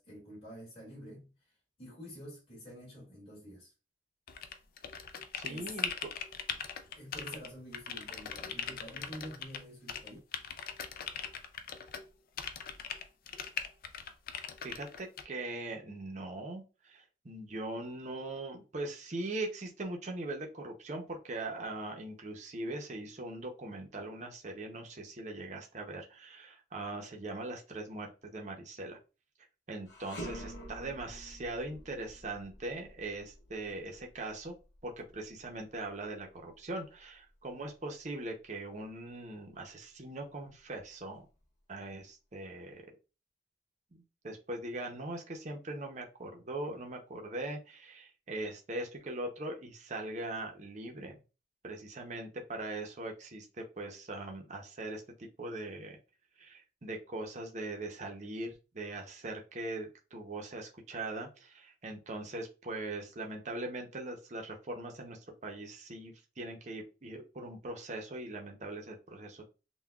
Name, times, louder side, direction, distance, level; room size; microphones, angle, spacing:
voice 1, 0.0-1.3 1.8-3.7 5.4-5.7 6.9-10.2, equal, 30° left, 1.9 m, -48 dB
sound 1, 4.3-7.5 7.7-9.6 9.9-12.1 12.4-15.2, left 7 dB, 50° left, 0.4 m, -40 dB
voice 2, 5.4-6.1 14.6-29.0 29.7-34.6 34.8-41.3 41.7-42.9 43.9-51.2 51.6-56.0 56.4-69.5, right 2 dB, 40° right, 0.6 m, -41 dB
sound 2, 29.8-39.1 39.5-39.7 40.6-41.4, equal, 65° left, 1.0 m, -50 dB
5.7 x 2.3 x 2.3 m
head